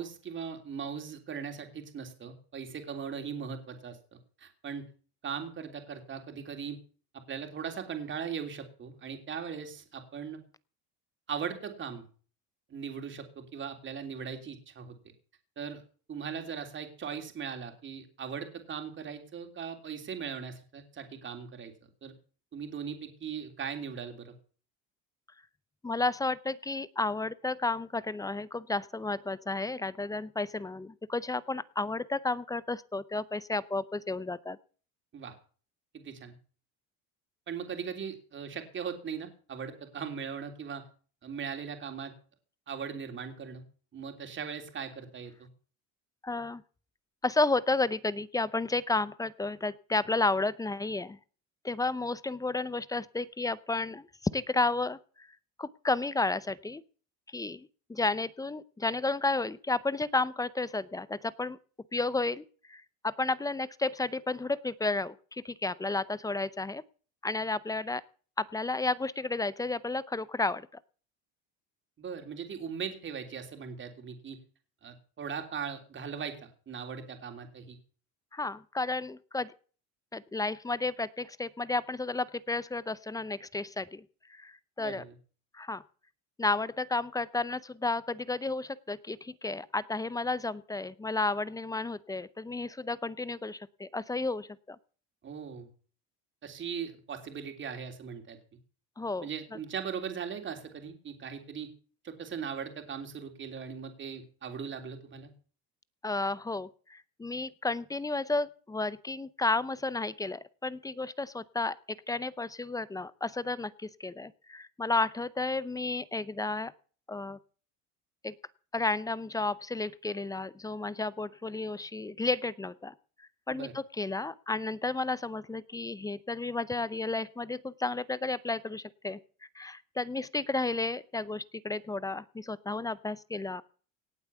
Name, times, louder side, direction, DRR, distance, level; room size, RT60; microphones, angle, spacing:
voice 1, 0.0-4.8 5.2-6.8 7.3-10.4 11.3-12.1 12.7-14.9 15.6-15.8 16.1-21.7 22.0-22.1 22.5-24.3 35.1-35.3 35.9-36.3 37.5-40.8 41.2-42.1 42.7-43.6 43.9-45.5 72.0-74.4 74.8-77.8 84.8-85.1 95.2-95.7 96.4-98.4 99.2-101.7 102.0-105.3 123.5-123.7, right 7 dB, 35° right, 6 dB, 3.3 m, -39 dB
voice 2, 25.8-34.6 46.2-46.6 47.2-51.2 51.6-55.3 55.6-56.8 57.3-61.6 61.9-66.8 67.2-68.0 68.4-70.7 78.3-79.5 80.1-84.0 84.3-85.0 85.5-85.8 86.4-94.8 99.0-99.6 106.0-116.7 117.1-117.4 118.2-118.3 118.7-122.9 123.2-129.2 129.5-133.6, left 3 dB, 10° left, 18 dB, 0.6 m, -32 dB
18.0 x 8.1 x 6.9 m, 0.41 s
cardioid pair, 125°, 35 cm